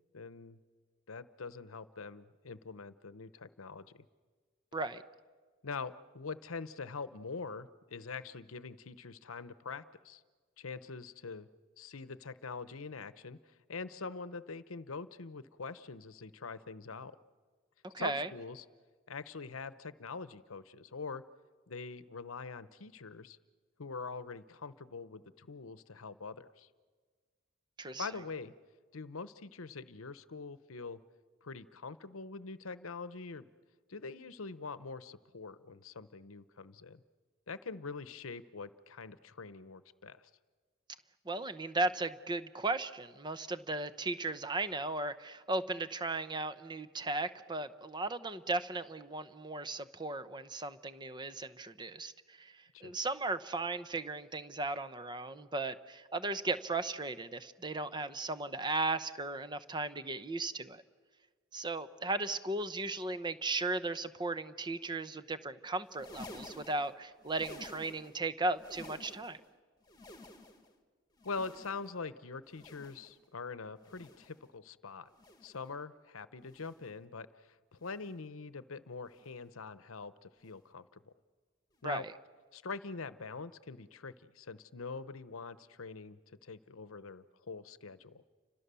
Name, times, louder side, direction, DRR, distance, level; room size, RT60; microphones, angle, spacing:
voice 1, 0.1-0.6 1.1-4.0 5.6-10.2 10.6-11.5 11.8-17.1 18.0-18.6 19.1-21.2 21.7-23.4 23.8-26.7 27.9-28.5 28.9-31.0 31.4-33.5 33.9-37.0 37.5-40.3 52.7-52.9 71.2-75.1 75.4-81.0 81.8-82.0 82.5-88.2, left 4 dB, 75° left, 14 dB, 0.9 m, -44 dB
voice 2, 17.8-18.3 27.8-28.1 41.3-60.8 61.5-69.4 81.8-82.0, right 2 dB, 20° right, 12 dB, 0.8 m, -36 dB
sound 1, 65.8-68.2 68.5-69.5 69.8-70.8 71.2-72.0 72.5-73.2 73.8-74.5 75.1-75.7 76.4-77.0 77.8-78.2 79.1-79.4 80.4-80.6 81.8-81.9, left 2 dB, 20° left, 1.8 m, -53 dB
30.0 x 26.0 x 6.9 m, 1.5 s
head